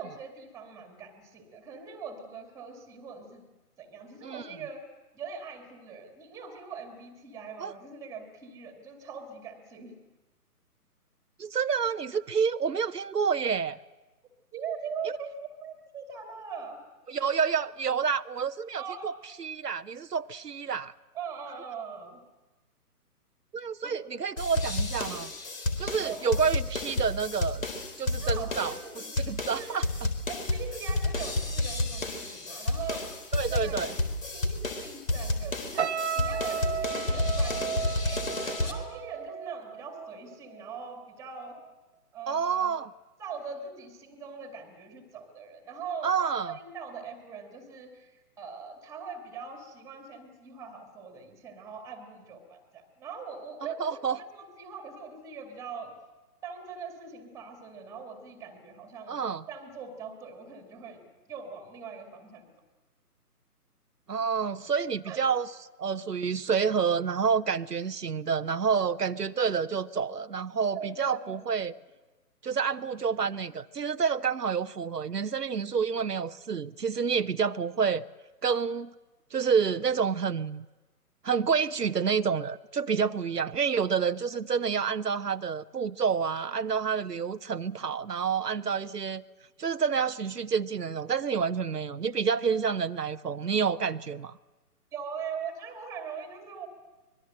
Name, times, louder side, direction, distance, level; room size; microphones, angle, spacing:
voice 1, 0.0-3.5 3.8-4.8 5.1-10.0 14.5-16.8 18.8-19.1 21.1-22.2 23.8-24.2 26.0-26.6 28.2-29.9 30.3-33.1 33.5-33.8 34.3-41.6 42.1-42.8 43.2-55.9 56.4-62.4 65.1-65.3 70.7-71.8 94.9-96.7, right 6 dB, 5° right, 2.1 m, -41 dB
voice 2, 11.4-13.8 17.1-19.1 19.4-20.9 23.5-25.3 25.8-27.6 28.0-28.7 29.2-29.8 33.3-33.9 42.3-42.9 46.0-46.5 53.8-54.2 59.1-59.4 64.1-65.5 65.8-71.7 72.4-78.0 78.4-78.9 79.3-80.6 81.2-89.2 89.6-94.3, right 6 dB, 80° right, 0.8 m, -28 dB
sound 1, 24.4-38.7, left 2 dB, 55° left, 4.0 m, -31 dB
sound 2, 35.8-41.1 41.4-41.7, right 6 dB, 45° right, 0.9 m, -34 dB
25.0 x 21.5 x 7.8 m
figure-of-eight pair, 135°, 47 cm